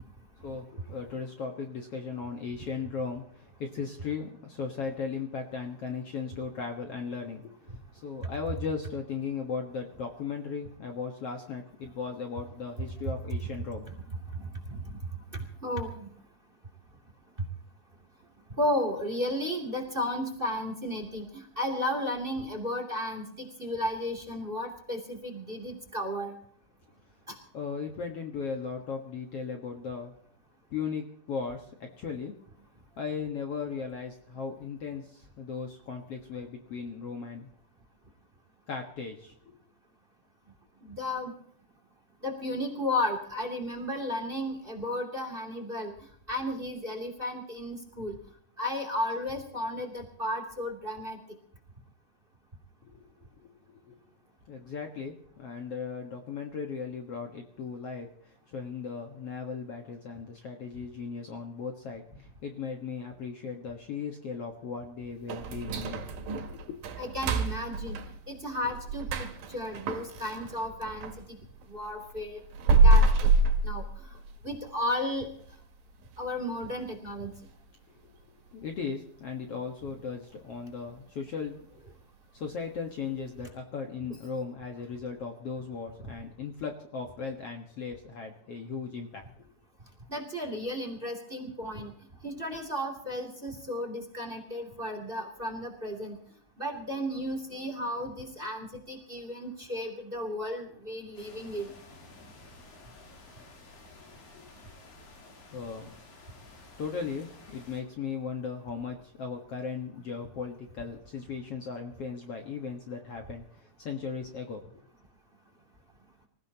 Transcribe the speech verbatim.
So, uh, today's topic discussion on ancient Rome, its history, societal impact, and connections to travel and learning. So, I was just uh, thinking about the documentary I watched last night. It was about the history of ancient Rome. Oh, oh, really? That sounds fascinating. I love learning about ancient civilization. What specific did it cover? Uh, it went into a lot of detail about the Punic Wars. Actually, I never realized how intense those conflicts were between Rome and Carthage. The the Punic War. I remember learning about Hannibal and his elephant in school. I always found that part so dramatic. Exactly, and the documentary really brought it to life, showing the naval battles and the strategy genius on both sides. It made me appreciate the sheer scale of what they were dealing with. I can imagine. It's hard to picture those kinds of ancient warfare that now with all our modern technology. It is, and it also touched on the social societal changes that occurred in Rome as a result of those wars, and influx of wealth and slaves had a huge impact. That's a real interesting point. History of feels so disconnected for the, from the present, but then you see how this ancient event shaped the world we living in. Uh, Totally, it makes me wonder how much our current geopolitical situations are influenced by events that happened centuries ago.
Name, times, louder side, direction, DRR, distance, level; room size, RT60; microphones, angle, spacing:
voice 1, 0.4-7.5 7.9-13.9 27.5-30.1 30.7-32.3 33.0-37.5 38.7-39.6 52.8-53.1 53.4-54.0 54.5-58.1 58.5-66.8 77.9-78.0 78.5-81.7 82.3-89.5 103.8-104.0 104.3-104.4 105.5-105.9 106.8-114.8, left 5 dB, 50° left, 3 dB, 2.1 m, -37 dB
voice 2, 15.6-16.1 18.6-26.3 40.9-41.3 42.2-45.9 46.3-48.2 48.6-51.2 67.0-68.0 68.3-71.2 71.7-72.4 72.8-73.1 73.6-73.8 74.4-75.3 76.2-77.3 90.1-91.9 92.2-96.2 96.6-101.7, left 1 dB, 15° right, 5 dB, 2.7 m, -33 dB
sound 1, 65.3-71.2 71.6-74.4 74.8-74.9 75.4-75.5 76.0-76.3 76.7-76.8 77.3-77.4, right 2 dB, 90° right, 3.4 m, -26 dB
sound 2, 101.2-107.8, left 3 dB, 80° left, 5.1 m, -52 dB
26.5 x 16.5 x 2.9 m, 0.63 s
omnidirectional pair, 3.9 m